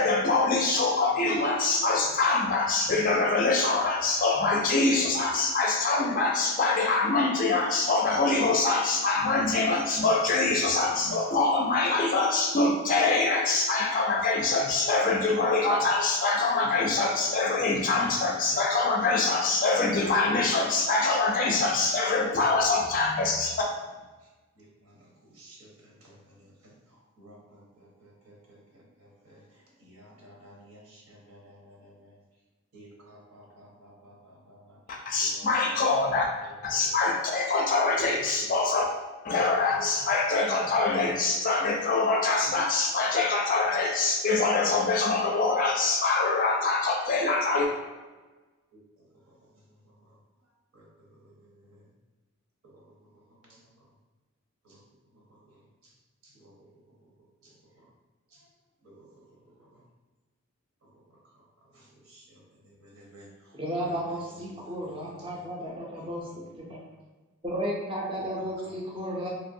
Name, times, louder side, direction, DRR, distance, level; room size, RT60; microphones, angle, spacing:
voice 1, 0.0-23.7 34.9-36.3 36.6-38.9 39.2-47.7, left 3 dB, 40° left, 0 dB, 0.4 m, -24 dB
voice 2, 24.6-32.2 32.7-35.5 35.9-36.9 38.4-38.5 48.7-48.8 49.8-50.1 50.7-51.8 52.7-53.7 54.6-54.8 55.1-55.4 56.2-56.5 57.4-57.5 58.3-58.4 58.8-59.0 59.5-59.8 61.7-64.2 64.5-65.4 66.0-66.3 68.1-68.7, right 1 dB, 75° right, -3 dB, 1.0 m, -54 dB
voice 3, 63.5-66.3 66.5-66.8 67.4-69.3, equal, 25° right, -3 dB, 0.5 m, -33 dB
2.9 x 2.9 x 2.6 m, 1.2 s
head